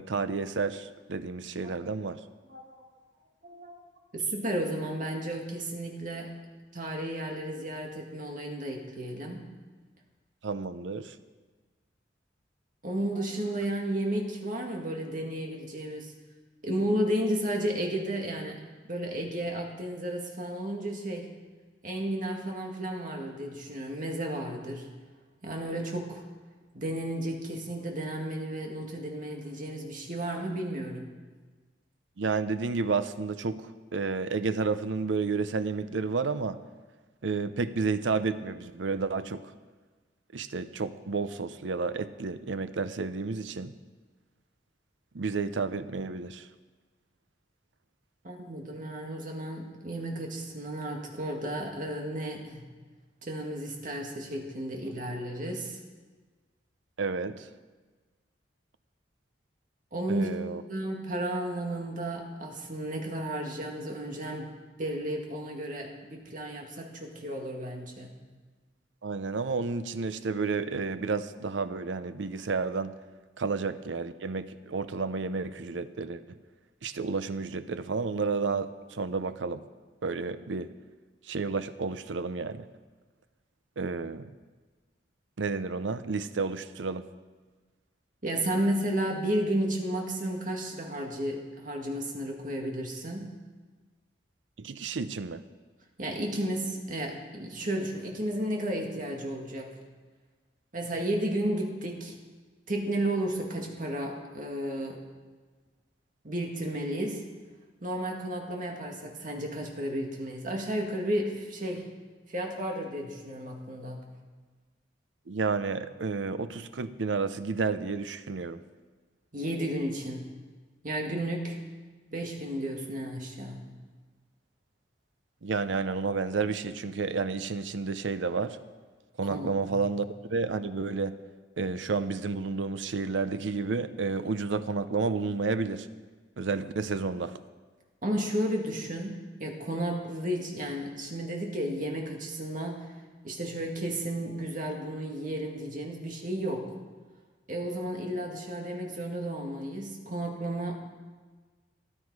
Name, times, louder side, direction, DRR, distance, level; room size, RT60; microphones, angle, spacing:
voice 1, 0.0-2.2 10.4-11.2 32.2-36.6 37.2-39.5 40.3-43.7 45.1-46.5 57.0-57.5 60.1-60.6 69.0-72.9 73.4-76.2 76.8-79.6 80.0-80.7 81.3-82.7 83.8-84.3 85.4-87.0 94.6-95.4 115.3-118.6 125.4-128.6 129.2-131.2 131.6-135.9 136.4-137.4, right 4 dB, 85° right, 13 dB, 0.6 m, -31 dB
voice 2, 3.4-3.8 4.1-6.3 6.7-9.4 12.8-16.1 16.6-18.6 18.9-21.3 21.8-24.8 25.4-26.2 26.7-31.1 48.2-52.7 53.2-55.8 59.9-60.3 60.7-64.5 64.8-68.1 88.2-93.3 96.0-99.7 100.7-102.1 102.7-105.0 106.2-107.2 107.8-111.9 112.3-114.0 119.3-120.2 120.8-121.6 122.1-123.6 129.3-129.8 138.0-143.0 143.2-146.6 147.5-150.8, right 1 dB, 45° right, 1 dB, 2.0 m, -33 dB
13.5 x 11.5 x 4.8 m, 1.4 s
head